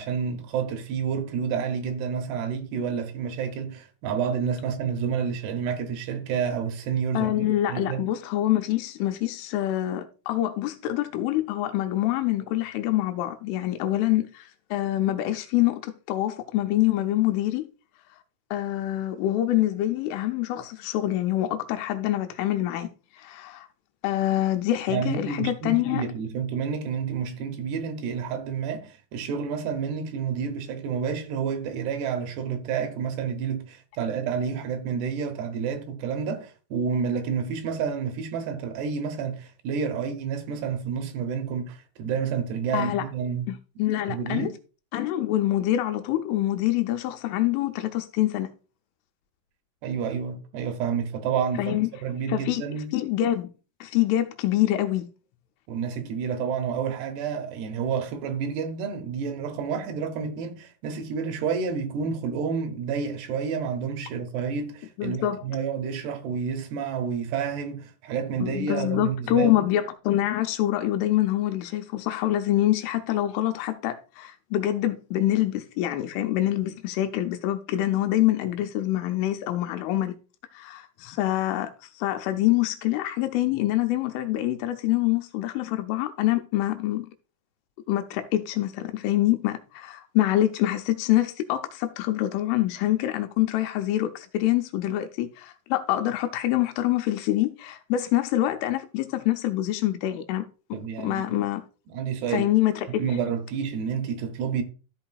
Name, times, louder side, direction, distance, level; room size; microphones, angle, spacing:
voice 1, 0.0-8.0 24.9-43.5 44.1-44.5 49.8-52.9 55.7-69.6 100.7-101.4 101.9-102.5 103.0-104.6, right 6 dB, 75° right, 2.5 m, -29 dB
voice 2, 7.1-17.7 18.5-23.7 24.0-26.0 42.7-43.0 43.5-44.5 44.9-48.5 51.6-51.9 52.3-52.7 52.9-53.5 53.8-55.1 65.0-65.4 68.4-80.1 80.5-87.1 87.9-100.4 100.7-101.6 102.3-103.2, left 13 dB, 80° left, 3.0 m, -25 dB
14.0 x 5.8 x 2.3 m
omnidirectional pair, 5.9 m